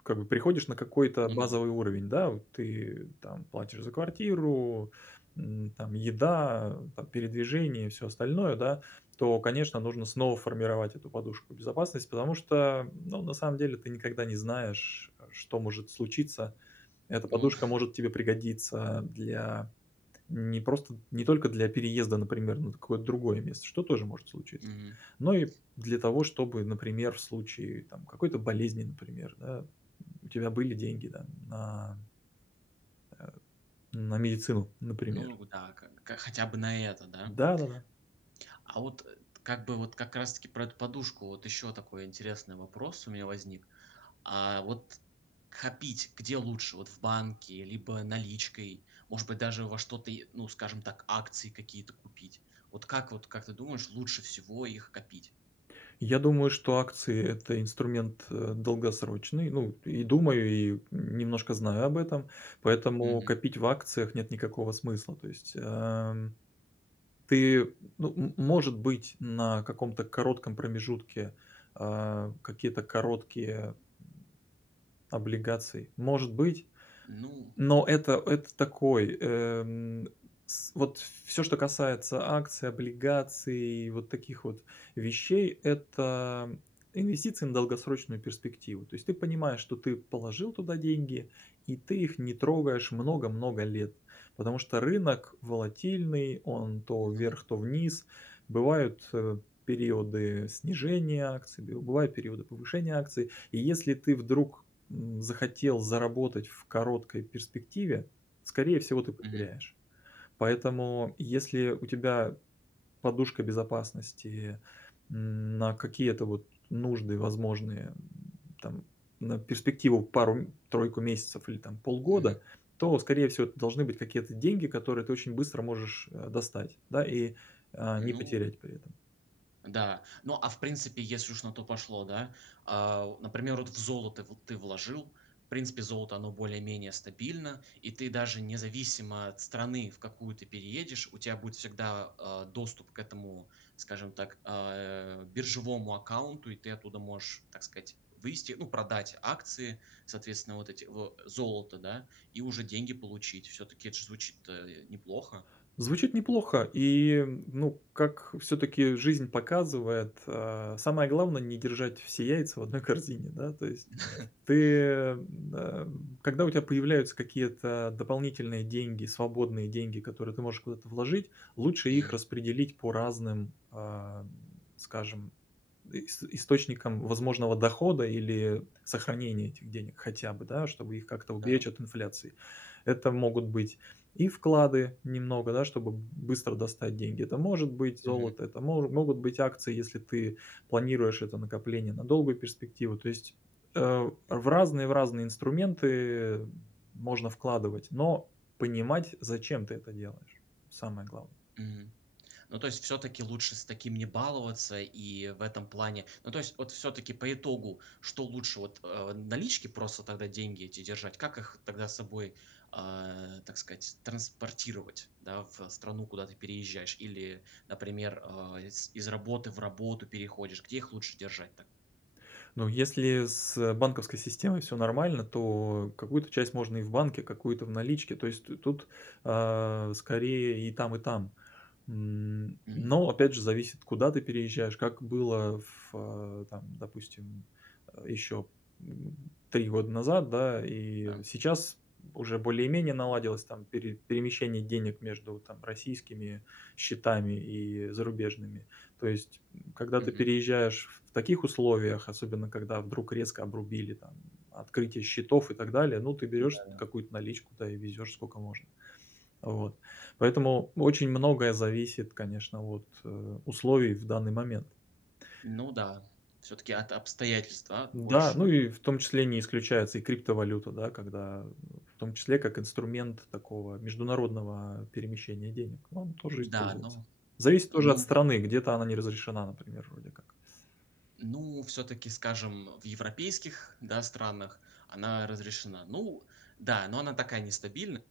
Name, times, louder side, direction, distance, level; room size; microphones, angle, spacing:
voice 1, 0.1-16.8 17.1-19.7 20.3-24.6 25.0-25.5 25.8-29.6 30.3-32.0 33.2-33.3 33.9-35.3 37.3-37.8 55.7-66.3 67.3-73.7 75.1-77.0 77.6-80.1 80.5-86.6 86.9-99.4 99.7-104.6 104.9-107.5 107.7-108.0 108.5-109.7 110.1-112.4 113.0-116.4 116.7-118.3 118.6-118.8 119.2-128.8 155.8-163.8 164.1-174.5 174.8-175.3 175.8-192.5 192.8-193.2 193.7-196.6 196.9-198.2 198.6-200.1 200.7-201.3 222.2-237.4 237.9-238.4 238.8-241.7 242.1-249.2 249.5-254.2 254.5-259.0 259.4-262.8 263.0-264.6 265.2-265.5 267.9-271.7 272.0-273.2 273.5-276.7 277.4-280.0, left 1 dB, 15° left, 0.4 m, -31 dB
voice 2, 1.2-1.6 17.3-17.7 24.6-25.0 35.1-37.3 38.4-39.2 39.5-44.9 45.5-51.8 52.2-52.3 52.9-55.3 63.0-63.3 77.0-77.5 97.0-97.3 109.2-109.5 122.1-122.3 128.0-128.4 129.6-147.4 147.8-147.9 148.1-155.4 163.9-164.3 171.9-172.1 181.4-181.6 188.1-188.3 201.6-201.9 202.2-221.5 232.7-232.9 241.0-241.2 250.0-250.2 256.4-256.8 265.4-266.1 266.4-268.3 276.3-277.0 277.7-278.0 281.2-288.0, right 4 dB, 75° right, 0.7 m, -38 dB
6.7 x 4.6 x 3.2 m
head